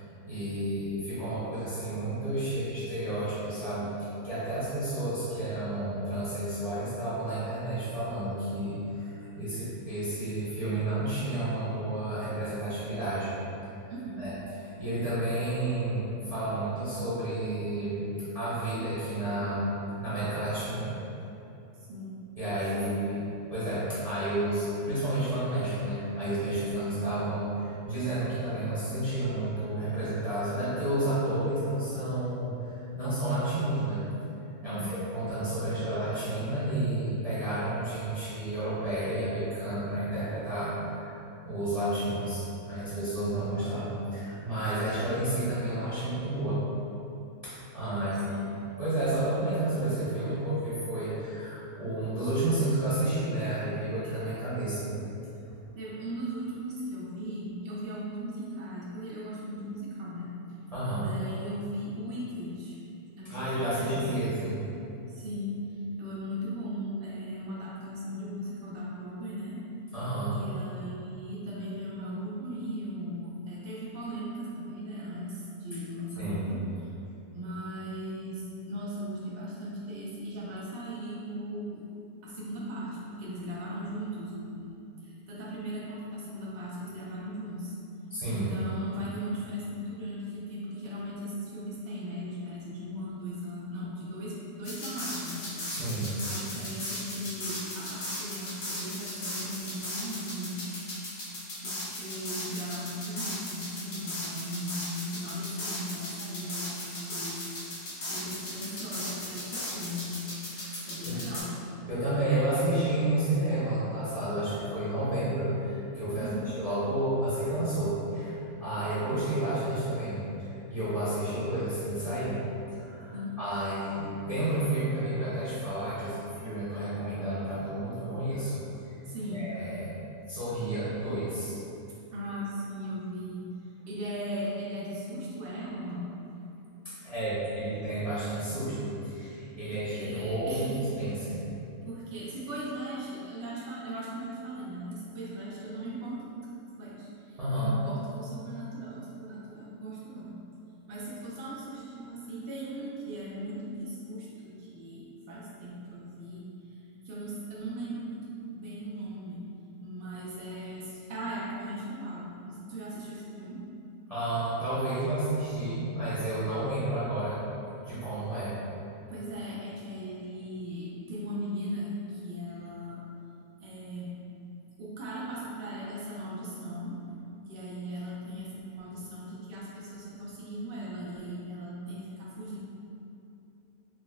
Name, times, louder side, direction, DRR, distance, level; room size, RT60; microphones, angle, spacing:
voice 1, 0.3-13.4 14.2-14.3 14.8-18.1 18.3-19.7 20.0-21.0 22.4-23.1 23.5-34.0 34.6-46.6 47.7-48.2 48.8-54.9 60.7-61.1 63.3-64.6 69.9-70.5 76.2-76.5 88.1-88.5 95.7-96.2 110.5-110.8 111.0-111.2 111.9-116.3 116.5-118.3 118.6-120.2 120.7-122.4 122.8-128.6 129.3-129.9 130.3-131.6 136.8-141.4 147.4-147.8 164.1-167.4 167.8-168.5, right 1 dB, 35° right, -13 dB, 0.7 m, -31 dB
voice 2, 13.9-14.2 21.8-22.2 22.7-22.8 34.6-34.9 47.9-48.5 55.7-60.3 61.0-62.8 63.2-64.1 65.1-69.6 70.3-76.9 77.3-81.8 82.2-84.7 85.0-87.8 88.3-95.5 96.3-100.6 101.6-107.5 108.1-110.1 110.9-111.5 116.1-116.5 118.2-118.3 123.1-123.4 126.0-126.1 129.1-129.4 132.1-133.5 133.8-136.1 139.5-140.8 141.8-150.4 150.9-156.5 157.0-159.4 159.8-163.6 169.1-173.0 173.6-174.1 174.8-177.0 177.5-182.6, equal, 80° right, -7 dB, 0.5 m, -38 dB
sound 1, 94.6-111.4, left 1 dB, 60° left, 1.2 m, -37 dB
4.6 x 2.0 x 2.2 m, 2.8 s
omnidirectional pair, 1.6 m